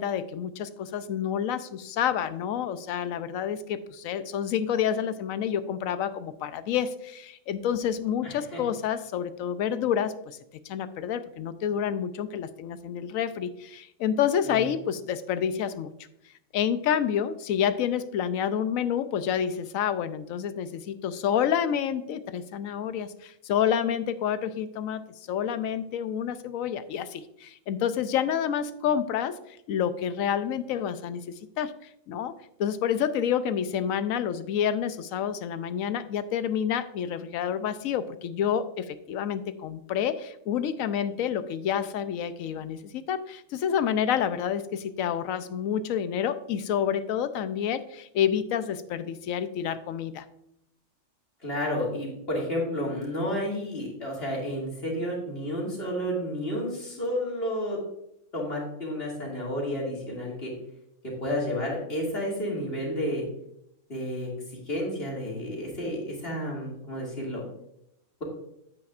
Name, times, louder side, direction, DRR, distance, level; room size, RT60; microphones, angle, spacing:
voice 1, 0.0-10.4 10.6-15.9 16.5-25.0 25.3-31.7 32.1-32.3 32.6-50.2, left 8 dB, 85° left, 12 dB, 1.0 m, -28 dB
voice 2, 8.2-8.6 14.4-14.6 51.4-57.8 58.3-60.5 61.2-63.2 63.9-67.4, equal, 45° left, -3 dB, 2.7 m, -31 dB
9.3 x 8.7 x 2.5 m, 0.78 s
omnidirectional pair, 1.4 m